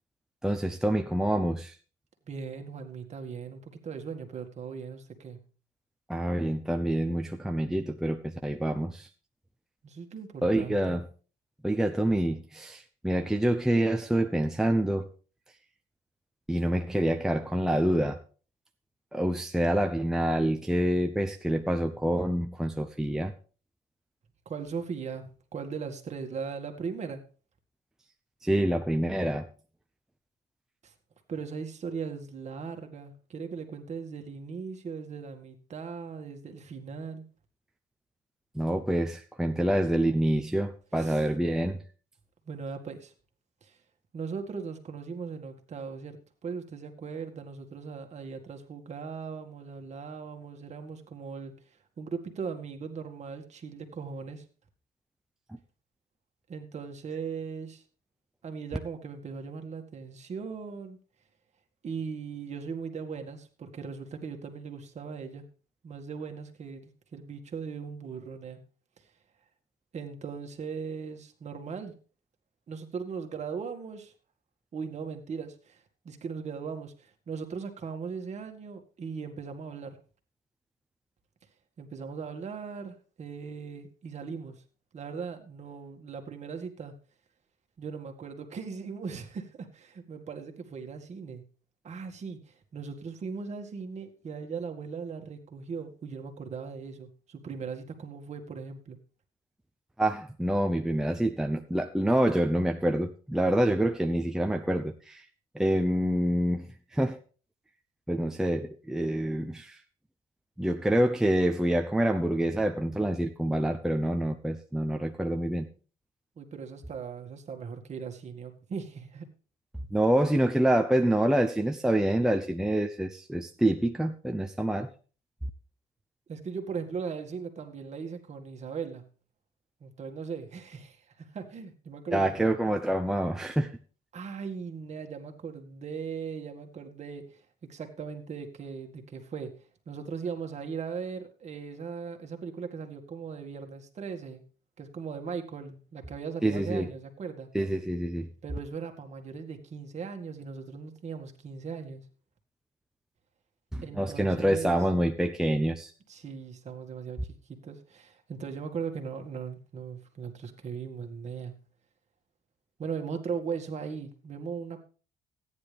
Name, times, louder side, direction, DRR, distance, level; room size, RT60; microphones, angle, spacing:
voice 1, 0.4-1.7 6.1-9.1 10.4-11.1 11.6-15.1 16.5-18.2 19.1-23.3 28.4-29.5 38.5-41.8 100.0-105.2 105.5-107.2 108.1-109.8 110.6-115.7 119.9-124.9 132.1-133.7 146.4-146.9 147.5-148.3 153.7-155.9, right 1 dB, 5° right, 4 dB, 0.7 m, -27 dB
voice 2, 2.3-5.4 9.8-11.0 24.5-27.3 30.8-30.9 31.3-37.2 41.0-41.2 42.5-43.1 43.6-43.8 44.1-46.2 46.4-54.5 56.5-57.8 58.4-61.0 61.8-65.5 65.8-68.6 69.9-72.0 72.7-74.1 74.7-80.0 81.8-84.6 84.9-86.9 87.8-91.4 91.8-99.0 116.4-119.3 126.3-129.0 129.8-132.6 134.1-139.6 139.9-144.4 144.8-147.5 148.4-152.1 153.8-154.8 156.1-161.5 162.8-164.8, right 5 dB, 40° right, 5 dB, 1.9 m, -39 dB
14.0 x 9.9 x 3.4 m, 0.38 s
cardioid pair, 110°, 17 cm